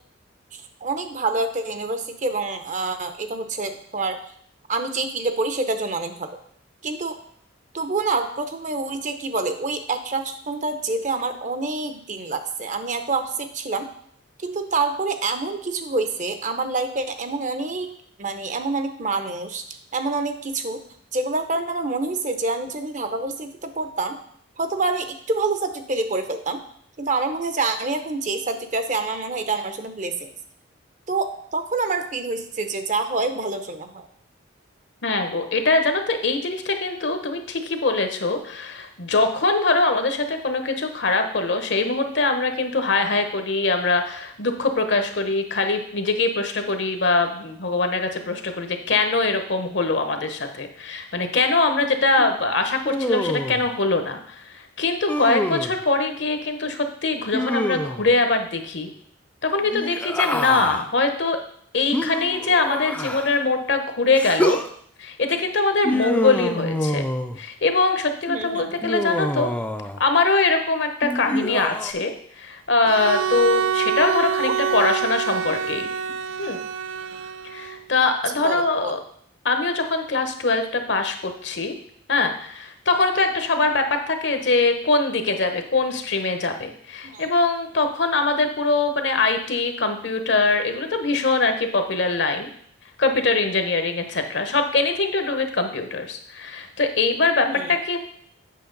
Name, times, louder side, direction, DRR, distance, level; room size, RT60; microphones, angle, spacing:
voice 1, 0.5-4.2 4.7-6.3 6.8-7.2 7.7-13.9 14.4-17.9 18.2-20.8 21.1-24.2 24.6-26.6 27.0-30.3 31.1-34.1 52.2-52.3 68.3-68.8 74.4-74.5 75.3-75.5 78.4-78.9 87.0-87.3 97.5-97.7, right 3 dB, 40° right, 8 dB, 0.7 m, -27 dB
voice 2, 35.0-58.9 59.4-61.4 61.7-64.6 65.0-67.0 67.4-69.5 70.0-75.9 76.4-76.6 77.5-79.0 79.4-81.7 82.1-92.5 93.0-98.0, left 3 dB, 60° left, 7 dB, 0.9 m, -22 dB
Human voice, 52.8-53.7 55.1-55.8 57.3-58.1 59.7-60.8 61.9-63.4 64.1-64.7 65.8-67.4 68.8-70.0 71.0-71.9, left 1 dB, 5° left, 0.4 m, -26 dB
Bowed string instrument, 72.8-77.8, right 8 dB, 80° right, 0.4 m, -26 dB
8.4 x 6.0 x 3.9 m, 0.63 s
head